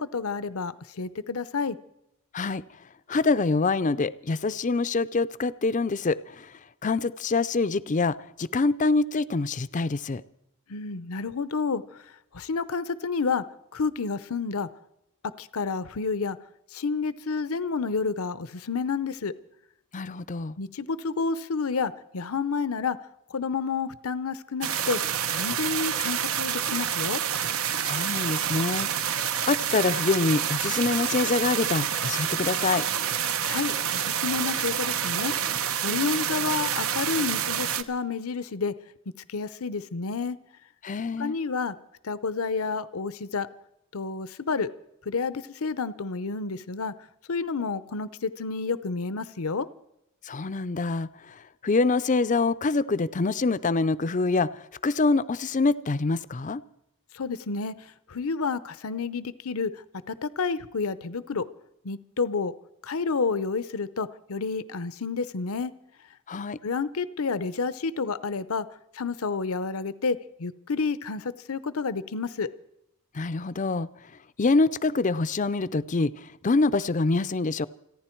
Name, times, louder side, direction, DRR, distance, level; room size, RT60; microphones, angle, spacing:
voice 1, 0.0-1.8 10.7-12.0 12.3-13.4 13.7-14.7 15.4-16.4 16.7-19.3 20.6-23.0 23.3-25.0 25.3-27.2 33.4-38.7 39.3-40.4 41.2-41.8 42.0-43.5 43.9-44.7 45.1-46.9 47.3-49.7 57.1-61.5 61.8-62.5 62.8-65.7 66.6-68.7 68.9-72.5, left 4 dB, 75° left, 15 dB, 0.7 m, -30 dB
voice 2, 3.1-6.5 6.8-10.2 19.9-20.5 27.8-28.9 29.5-32.9 40.8-41.3 50.2-51.3 51.6-56.6 66.3-66.6 73.1-73.9 74.4-77.7, left 3 dB, 35° left, 15 dB, 0.5 m, -25 dB
sound 1, 24.6-37.8, right 9 dB, 75° right, 0.9 m, -28 dB
29.0 x 10.5 x 4.5 m, 0.83 s
head